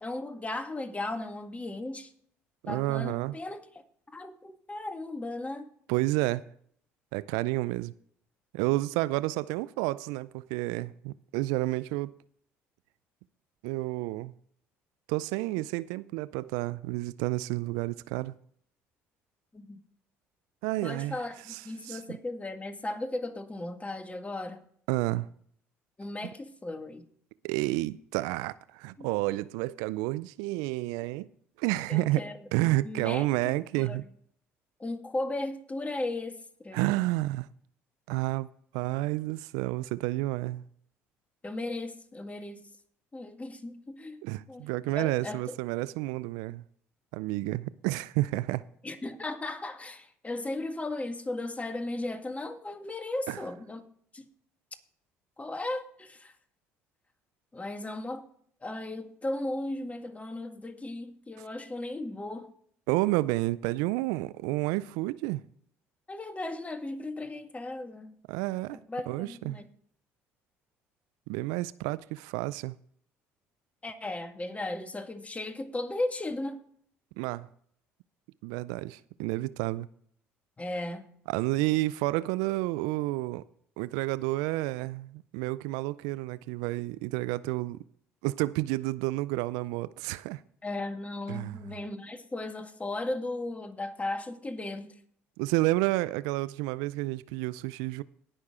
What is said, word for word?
é um lugar legal, né? Um ambiente bacana. Aham. Pena que é caro pra caramba, né? Pois é. É carinho mesmo. Eu uso agora, eu só tenho fotos, né? Porque geralmente eu, eu tô sem, sem tempo, né? Pra estar visitando esses lugares caros. Uhum. Ai, Pode ai. falar de mim se você quiser, mas sabe do que que eu tô com vontade agora? Ah. Um McFlurry. Eita! Olha, tu vai ficar gordinha, hein? Eu quero Quer um Mac? McFlurry com cobertura extra. Rapaz do céu, você tá demais. Eu mereço, eu mereço. Pior que merece, É- você merece o mundo, minha amiga. Eu sempre falo isso quando eu saio da minha dieta. Não, eu mereço. Não, qual é? Mas é uma. Ai, eu tão longe do McDonald's daqui que eu acho que eu nem vou. Ô, meu bem, pede um, um iFood. É verdade, né? Pedi pra entregar em casa. É, Bacana, poxa, né? bem mais prático e fácil. É, verdade. Só que chega aqui todo derretido, né? Mas, verdade, inevitável. É. Ah, E fora quando o, o entregador é meio que maloqueiro, né? Que vai entregar teu, o teu pedido dando grau na moto. É, não. Vem mais coisa fora do, da caixa do que dentro. Você lembra aquela última vez que a gente pediu sushi junto?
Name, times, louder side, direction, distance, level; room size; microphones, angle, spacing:
voice 1, 0.0-2.1 2.7-3.6 4.1-5.7 19.5-19.8 20.8-24.6 26.0-27.1 29.0-29.1 31.9-32.4 32.8-34.0 34.8-36.9 41.4-42.6 43.1-44.2 44.5-44.6 45.0-45.6 48.8-53.8 54.1-54.3 55.4-56.3 57.5-58.2 58.6-62.5 66.1-68.2 68.9-69.7 73.8-76.6 80.6-81.0 90.6-94.9, left 2 dB, 20° left, 1.8 m, -36 dB
voice 2, 2.6-3.4 5.9-6.4 7.1-7.9 8.5-12.2 13.6-14.3 15.1-18.4 20.6-21.2 21.5-22.2 24.9-25.3 27.4-31.3 31.6-32.2 32.5-34.0 36.7-37.5 38.1-38.5 38.7-40.6 44.2-46.6 47.1-48.6 53.3-53.4 62.9-65.4 68.3-68.8 69.1-69.6 71.3-72.8 77.2-77.5 78.4-79.9 81.3-83.4 83.8-87.8 88.2-90.4 91.3-91.6 95.4-98.0, right 19 dB, 75° right, 0.4 m, -30 dB
18.5 x 6.5 x 3.7 m
hypercardioid pair, 60°, 6 cm